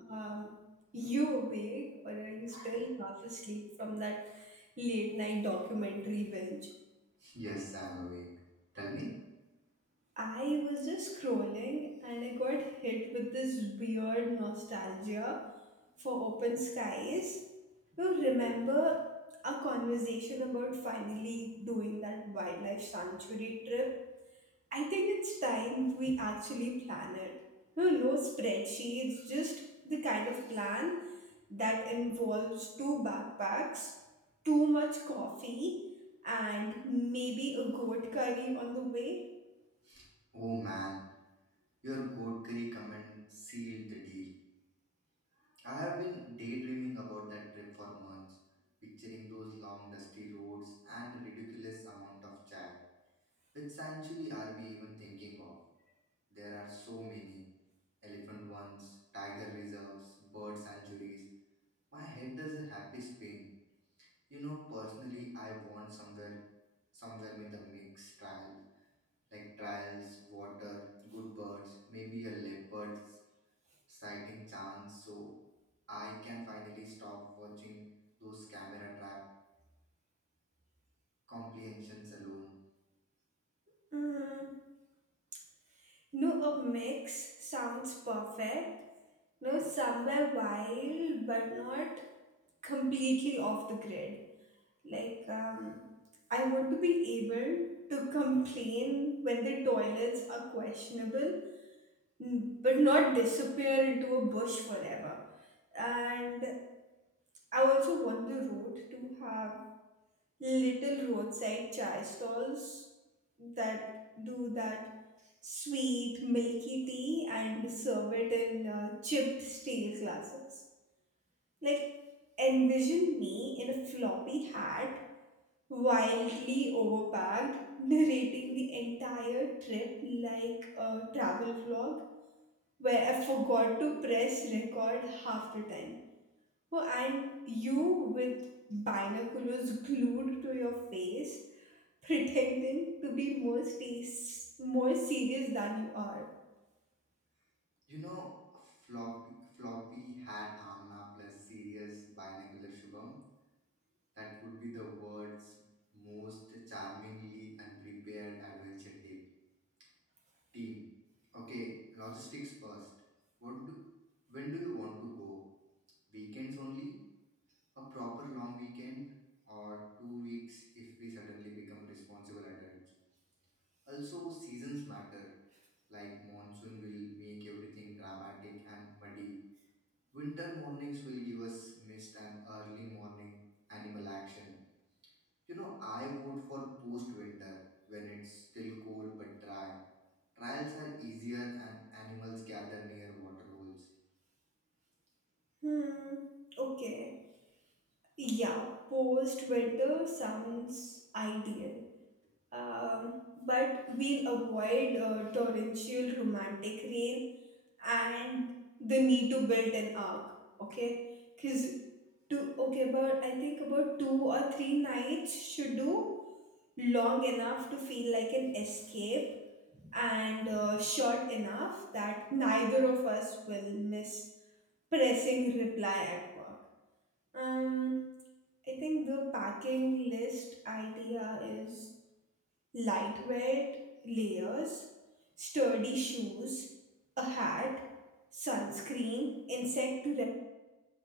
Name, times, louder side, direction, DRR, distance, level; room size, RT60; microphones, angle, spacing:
voice 1, 0.1-0.5 0.9-4.5 4.8-6.7 10.2-15.4 16.0-17.4 18.0-19.0 19.4-23.9 24.7-27.4 27.8-31.0 31.5-33.9 34.4-35.8 36.2-39.2 83.9-84.5 86.1-88.7 89.4-92.1 92.6-94.2 94.8-95.8 96.3-101.4 102.2-105.2 105.7-106.6 107.5-109.6 110.4-112.8 113.4-113.8 114.2-114.9 115.4-120.5 121.6-121.9 122.4-125.0 125.7-132.0 132.8-136.0 136.7-141.4 142.0-146.3 195.6-196.2 196.5-197.1 198.2-201.8 202.5-207.3 207.8-208.5 208.8-210.2 210.6-211.0 211.4-211.8 212.3-216.2 216.8-219.3 219.8-224.2 224.9-226.6 227.3-228.0 228.7-231.9 232.7-234.8 235.4-236.7 237.2-237.9 238.3-240.2, equal, 35° right, 1 dB, 1.2 m, -34 dB
voice 2, 2.5-2.8 7.2-8.3 8.7-9.1 15.8-15.9 39.8-40.1 40.3-41.0 41.8-44.3 45.4-48.4 49.0-52.7 53.5-55.5 56.3-57.4 58.0-61.2 61.9-63.5 64.0-66.4 66.9-68.6 69.3-73.2 73.9-75.3 75.9-77.8 78.2-79.2 81.3-82.5 147.9-149.2 149.5-153.2 154.1-155.6 155.9-159.2 160.5-160.8 161.3-162.9 163.4-163.8 164.3-165.4 166.1-166.9 167.7-169.1 169.4-172.8 173.9-175.3 175.9-179.3 180.1-183.4 183.7-184.5 185.5-187.6 187.9-189.8 190.4-193.9, equal, 55° right, -4 dB, 2.9 m, -45 dB
8.3 x 4.9 x 4.5 m, 1.0 s
head